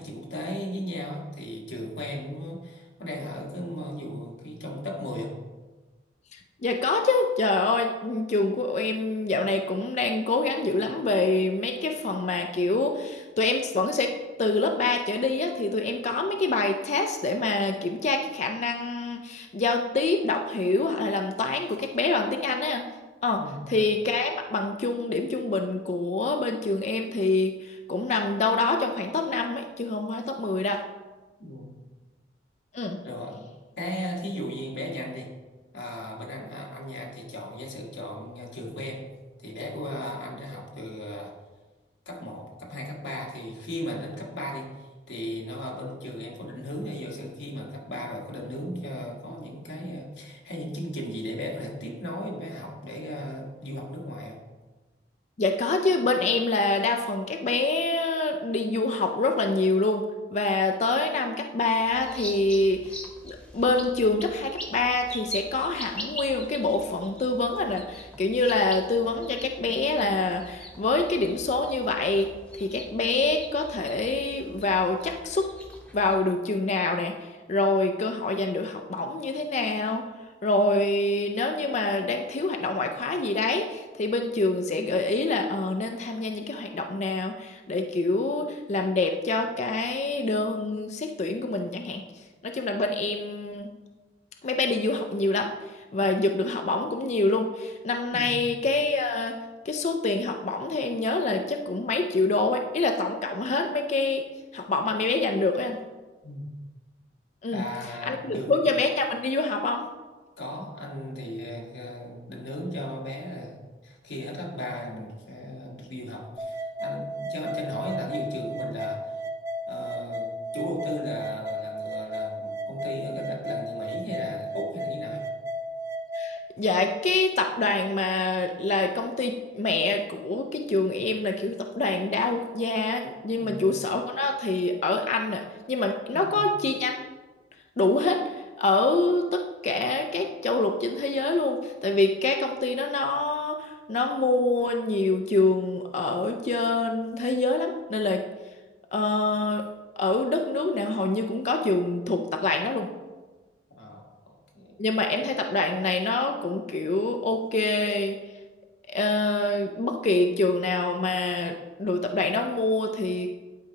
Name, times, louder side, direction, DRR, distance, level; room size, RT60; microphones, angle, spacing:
voice 1, 0.0-5.3 23.4-23.7 31.4-31.8 33.0-33.5 33.8-35.3 35.7-39.0 39.4-41.3 42.1-54.4 98.1-98.5 106.2-106.5 107.5-108.5 110.4-119.2 119.7-120.3 120.5-125.2 133.3-133.7 136.1-136.4 153.7-154.8, equal, 85° left, -1 dB, 1.4 m, -36 dB
voice 2, 6.3-14.1 14.4-22.8 23.2-30.8 32.7-33.0 55.4-60.0 60.3-63.0 63.2-75.5 75.9-80.0 80.4-92.0 92.4-93.7 94.4-95.5 95.9-99.4 99.7-104.2 104.5-105.8 107.4-107.6 108.1-109.8 126.2-137.1 137.8-148.2 148.9-149.6 150.0-152.9 154.8-158.2 158.9-163.3, left 3 dB, 40° left, 5 dB, 0.4 m, -26 dB
sound 1, 61.9-76.2, equal, 5° left, 0.9 m, -42 dB
sound 2, 116.4-126.4, equal, 15° right, 0.5 m, -34 dB
11.0 x 4.8 x 2.8 m, 1.2 s
head